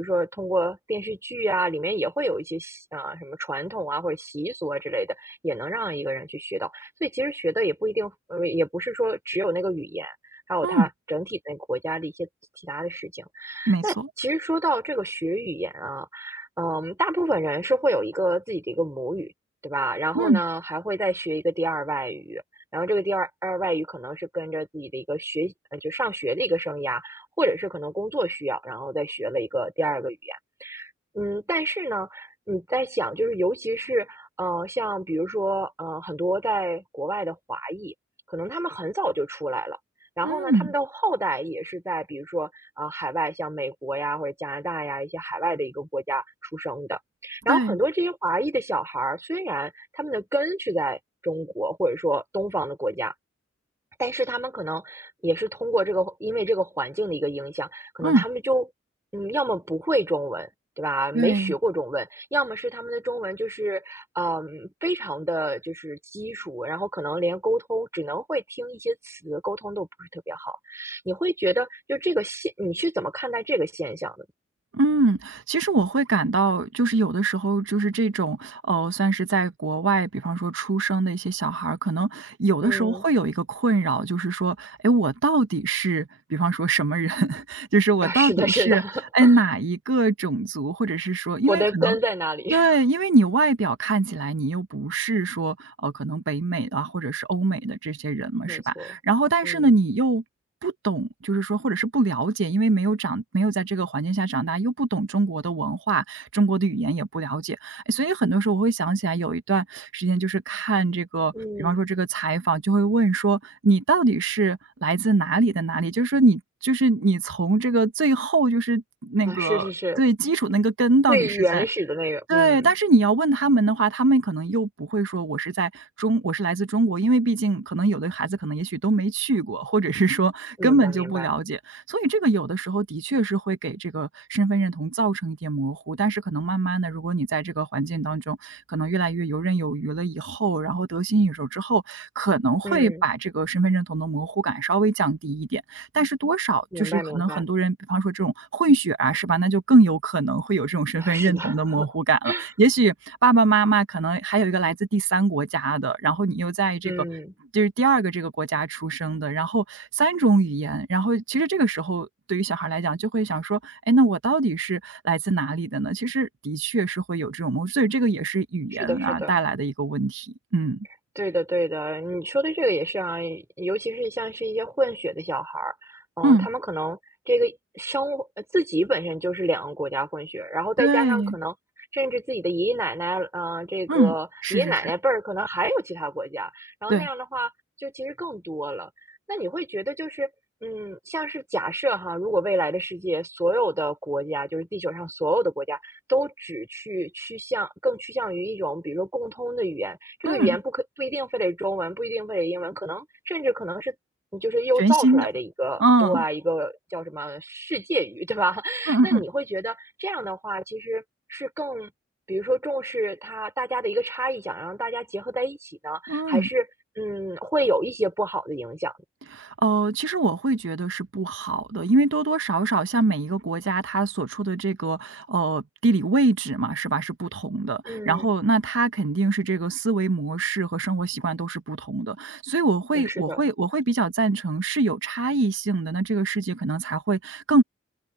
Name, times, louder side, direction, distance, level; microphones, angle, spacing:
voice 1, 0.0-12.3 12.6-19.3 19.6-22.4 22.7-37.9 38.3-39.8 40.2-42.5 42.8-46.2 46.5-53.1 54.0-58.7 59.1-60.5 60.8-74.3 82.6-83.0 88.0-89.3 91.5-92.7 98.5-98.9 99.4-99.7 111.3-111.8 119.3-120.0 121.1-122.6 130.6-131.3 142.6-143.1 146.7-147.5 151.0-151.9 152.3-152.4 156.8-157.3 168.7-169.3 171.2-177.0 177.3-181.5 181.9-187.5 187.8-188.9 189.3-190.3 190.6-200.7 201.0-204.0 204.3-211.0 211.3-211.9 212.3-216.7 217.0-218.9 227.9-228.3 232.9-233.4, right 1 dB, 15° right, 3.5 m, -28 dB
voice 2, 13.7-14.1 20.1-20.4 40.2-40.7 47.5-47.8 58.0-58.2 61.1-61.5 74.7-88.8 89.1-92.0 92.5-100.2 100.6-111.3 111.6-119.7 120.0-121.6 122.3-156.9 157.5-170.8 176.2-176.5 180.8-181.4 183.9-184.1 184.4-184.8 186.9-187.1 200.3-200.6 204.8-205.3 205.8-206.2 208.9-209.2 216.1-216.5 219.3-237.6, right 3 dB, 70° right, 0.7 m, -23 dB
head